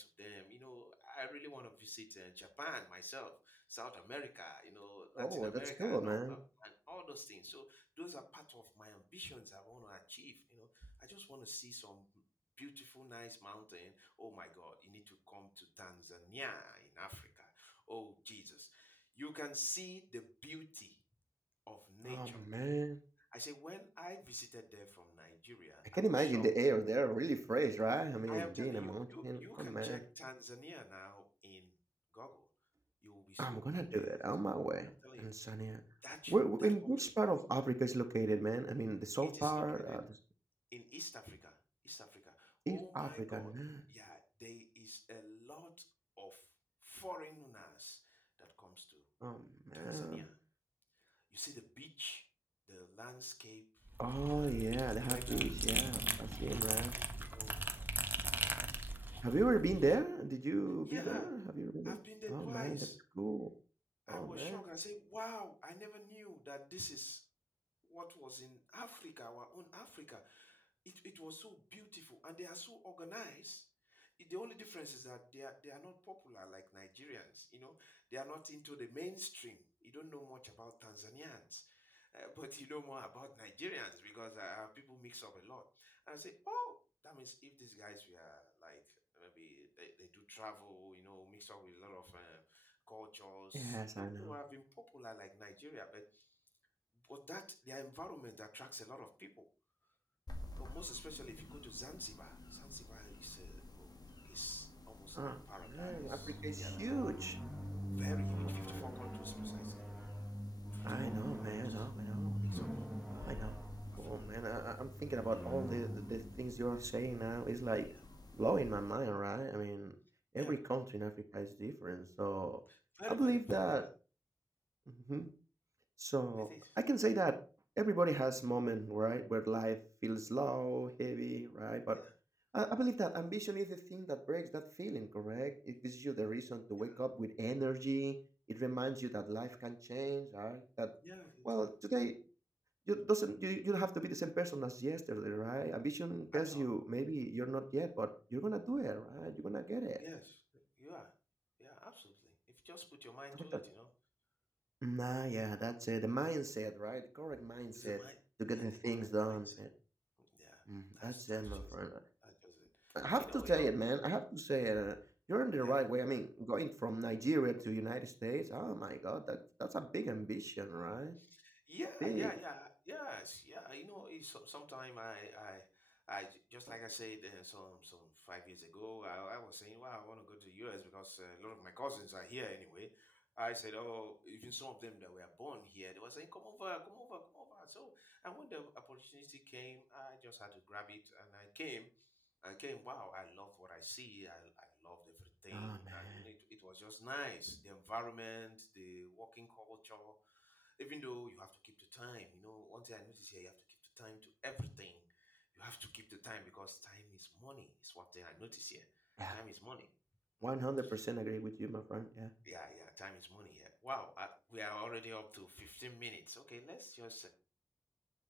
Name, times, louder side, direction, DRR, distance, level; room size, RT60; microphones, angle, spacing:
voice 1, 0.0-12.1 12.6-21.0 21.7-22.5 23.3-26.5 28.3-31.7 32.1-32.5 33.0-34.2 34.8-35.3 36.0-37.1 39.2-40.0 40.7-41.6 41.8-43.5 43.9-45.9 46.2-46.5 46.8-49.0 49.7-50.4 51.0-52.2 52.7-53.9 54.3-55.5 57.3-57.8 58.4-59.3 60.9-61.3 61.8-63.0 64.1-67.2 67.9-86.7 87.0-94.6 94.9-96.4 97.0-99.4 100.6-104.0 104.2-107.0 107.9-109.8 110.7-111.9 112.4-112.9 113.9-114.3 117.9-118.0 120.4-120.6 122.7-123.9 126.5-126.8 131.9-132.1 136.8-137.0 141.0-141.7 146.3-146.6 150.0-150.4 150.8-151.1 151.6-152.3 152.6-153.9 157.7-158.2 158.5-159.6 160.3-160.6 160.9-161.8 162.2-163.7 165.6-165.8 171.1-203.5 204.0-209.9 210.4-211.0 212.4-217.3, left 1 dB, 25° left, 4 dB, 2.5 m, -51 dB
voice 2, 5.1-6.4 22.0-23.0 25.9-30.0 33.4-34.9 35.2-35.8 36.3-40.0 42.7-43.8 49.2-50.3 54.0-56.9 59.2-62.0 62.3-62.9 63.2-63.5 64.1-64.6 93.5-94.3 105.1-105.4 105.7-107.4 108.3-108.9 110.8-112.4 113.1-113.6 114.0-117.9 118.3-119.9 120.3-122.6 123.1-123.8 124.9-125.3 126.0-126.5 126.8-127.4 127.8-132.0 132.5-138.2 138.5-140.9 141.4-142.1 142.9-150.0 153.5-153.6 154.8-158.0 158.4-159.7 160.7-162.0 162.9-165.0 165.3-171.2 172.0-172.3 195.5-196.2 209.2-209.4 210.4-212.3, right 2 dB, 45° right, 8 dB, 1.3 m, -38 dB
sound 1, 53.9-60.0, right 2 dB, 25° right, 1.3 m, -39 dB
sound 2, 100.3-118.9, left 2 dB, 70° left, 2.0 m, -53 dB
sound 3, 105.9-117.5, equal, ahead, 1.5 m, -44 dB
11.0 x 8.2 x 4.1 m, 0.34 s
wide cardioid pair, 65°, 7 cm